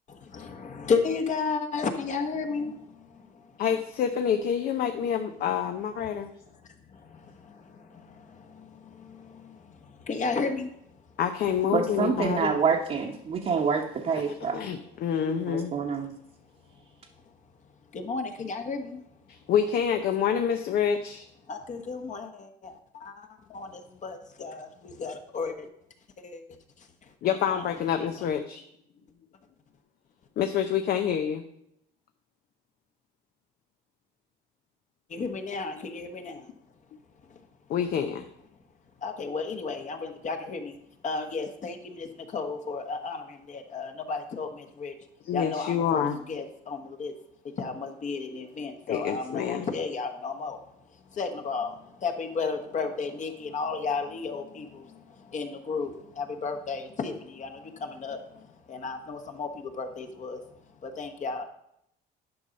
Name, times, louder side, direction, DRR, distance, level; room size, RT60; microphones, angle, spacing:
voice 1, 0.1-3.6 6.7-8.6 10.1-10.7 13.3-13.5 17.9-19.0 21.5-25.7 26.2-26.4 26.8-27.1 27.5-28.3 30.4-30.5 35.1-36.5 37.3-37.4 39.0-40.8 41.0-44.9 45.3-47.1 47.4-50.6 50.9-60.4 60.8-61.4, left 4 dB, 45° left, 5 dB, 1.4 m, -34 dB
voice 2, 3.6-6.3 11.2-12.5 14.5-15.7 19.3-21.3 27.2-28.6 30.4-31.4 37.7-38.3 45.2-46.2 48.9-49.7, left 8 dB, 65° left, 6 dB, 0.8 m, -27 dB
voice 3, 11.7-14.6 15.3-16.1, right 5 dB, 45° right, -1 dB, 1.1 m, -27 dB
10.5 x 5.6 x 5.2 m, 0.76 s
cardioid pair, 110°, 17 cm